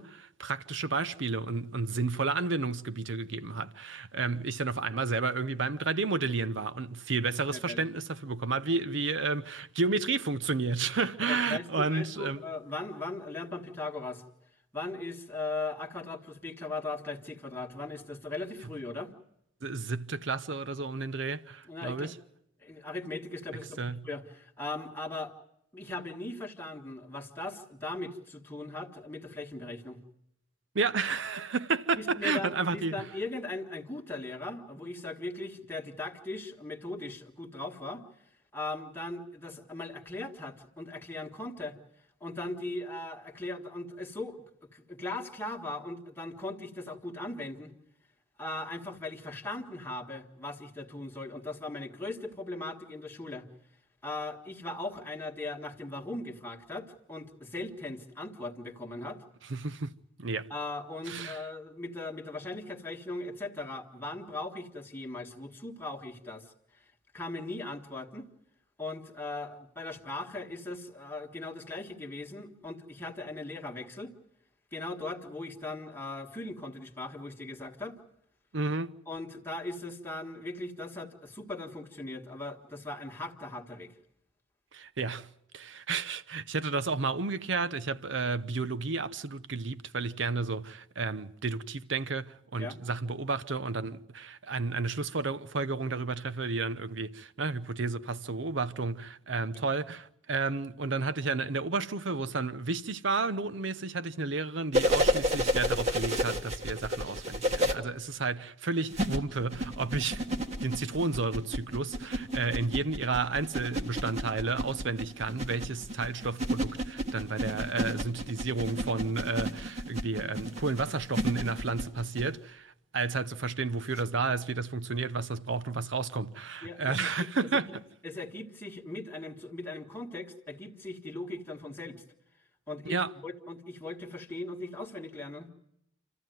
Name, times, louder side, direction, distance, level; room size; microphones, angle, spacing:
voice 1, 0.0-12.4 19.6-22.2 23.5-24.1 30.7-33.1 59.5-59.9 60.2-60.5 61.1-61.4 78.5-78.9 84.7-110.2 110.6-127.7 132.8-133.1, right 4 dB, 75° right, 0.8 m, -32 dB
voice 2, 7.5-7.8 11.2-14.2 14.7-19.1 21.6-22.1 22.6-25.3 25.7-30.0 32.0-38.0 38.5-41.8 42.2-47.7 48.4-53.5 54.0-59.2 60.5-66.5 67.1-68.3 68.8-74.1 74.7-78.0 79.1-83.9 92.6-92.8 99.5-99.6 126.6-127.8 128.0-132.0 132.7-135.5, left 2 dB, 10° left, 1.6 m, -39 dB
sound 1, 104.7-107.7 108.9-122.3 124.0-124.1, equal, 35° right, 1.6 m, -31 dB
28.0 x 14.0 x 9.3 m
head